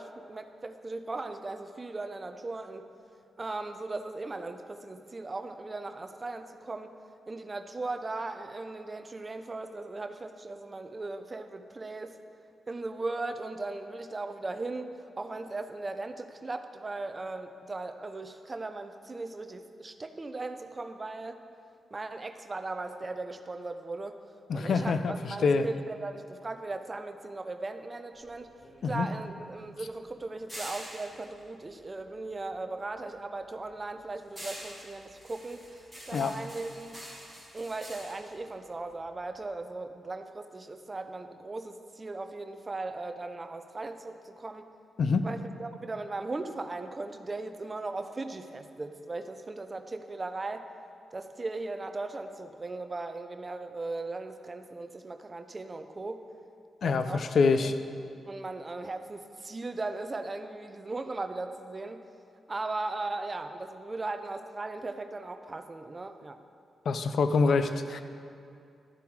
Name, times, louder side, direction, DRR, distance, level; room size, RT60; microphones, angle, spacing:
voice 1, 0.0-2.9 3.4-6.9 7.3-12.2 12.7-14.9 15.2-21.4 21.9-24.2 24.5-28.5 28.8-37.0 37.5-44.7 45.2-50.7 51.1-56.2 56.8-57.8 58.3-62.0 62.5-66.4, right 2 dB, 25° right, 8 dB, 0.5 m, -38 dB
voice 2, 24.5-25.6 28.8-29.1 36.1-36.3 45.0-45.3 56.8-57.7 66.9-68.0, left 4 dB, 55° left, 10 dB, 0.5 m, -25 dB
sound 1, 28.1-32.6 33.0-39.4, equal, 10° left, 2.8 m, -47 dB
12.0 x 7.1 x 4.7 m, 2.5 s
wide cardioid pair, 140°, 0 cm